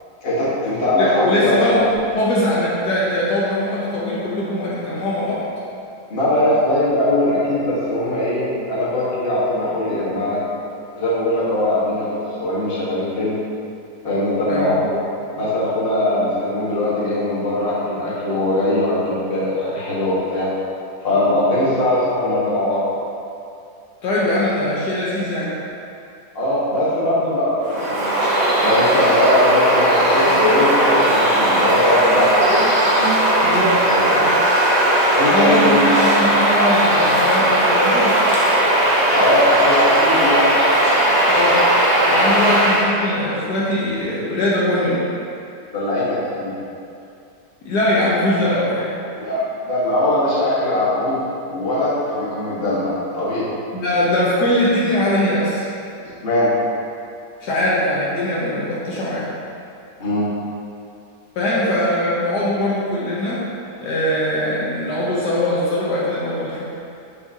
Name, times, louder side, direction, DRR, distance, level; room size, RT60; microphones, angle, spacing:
voice 1, 0.2-1.8 6.1-10.4 10.9-13.4 14.0-14.9 15.3-20.5 21.0-22.9 26.3-28.0 28.6-32.3 33.5-33.6 33.9-34.1 35.1-35.9 39.1-40.5 45.7-46.5 49.2-51.2 51.5-53.5 56.2-56.5 60.0-60.3, left 1 dB, 35° left, -9 dB, 1.6 m, -20 dB
voice 2, 1.0-1.8 2.1-5.4 14.5-14.7 24.0-25.5 33.4-33.7 34.1-34.3 35.3-38.1 41.3-41.6 42.1-45.0 47.6-48.9 53.7-55.7 57.4-59.3 61.3-63.4 63.8-66.6, left 1 dB, 70° left, -7 dB, 1.5 m, -21 dB
Bird vocalization bird call bird song, 27.6-42.9, right 1 dB, 35° right, 1.1 m, -17 dB
6.3 x 5.5 x 2.8 m, 2.6 s
omnidirectional pair, 1.9 m